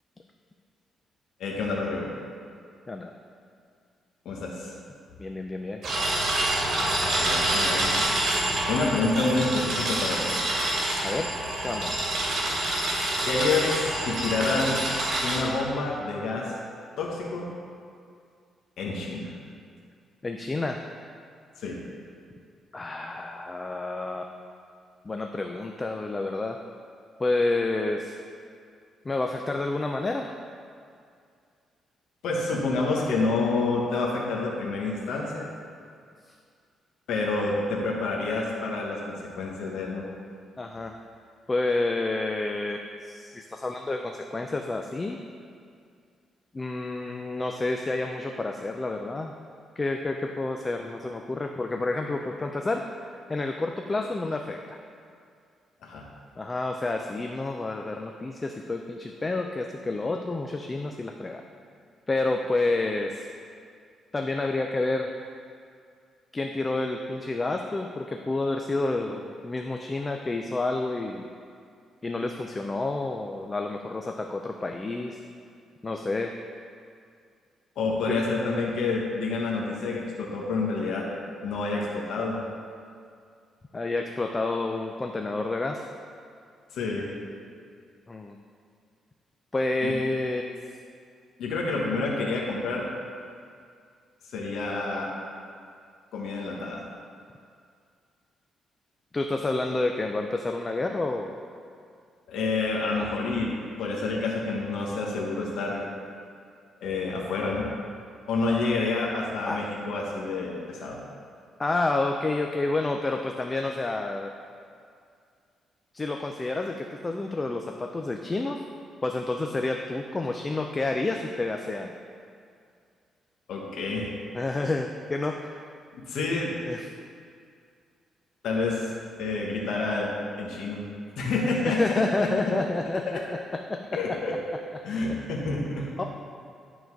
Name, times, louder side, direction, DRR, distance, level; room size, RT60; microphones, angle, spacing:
voice 1, 1.4-2.1 4.2-4.7 7.2-7.9 8.7-10.4 13.2-14.8 15.2-16.5 17.0-17.5 18.8-19.3 21.6-21.8 32.2-35.5 37.1-40.0 55.8-56.0 77.8-82.4 86.7-87.1 89.8-89.9 91.4-92.9 94.3-95.1 96.1-96.9 102.3-103.5 103.8-105.9 106.8-107.7 108.3-111.0 123.5-124.1 125.9-126.6 128.4-128.9 129.2-130.8 131.2-132.5 133.1-133.2 133.9-134.3 134.8-135.9, left 3 dB, 80° left, -3 dB, 1.1 m, -28 dB
voice 2, 5.2-5.8 11.0-11.3 11.6-11.9 20.2-20.8 22.7-24.4 25.0-26.6 27.2-28.2 29.0-30.3 40.6-41.0 41.5-45.2 46.5-49.3 49.8-52.8 53.3-54.8 56.4-61.4 62.1-63.3 64.1-65.1 66.3-71.3 72.0-75.2 75.8-76.3 78.1-78.2 83.7-85.8 88.1-88.4 89.5-90.5 99.1-101.3 108.4-108.7 109.5-109.6 111.6-114.3 115.9-118.6 119.0-121.9 124.3-125.6 126.7-126.9 131.6-133.0 133.3-133.4 133.7-133.8 134.9-135.0 136.0-136.1, left 2 dB, 20° left, 3 dB, 0.4 m, -29 dB
sound 1, 5.8-15.4, right 1 dB, 55° right, 2.2 m, -27 dB
11.5 x 3.9 x 4.6 m, 2.3 s
cardioid pair, 130°, 0 cm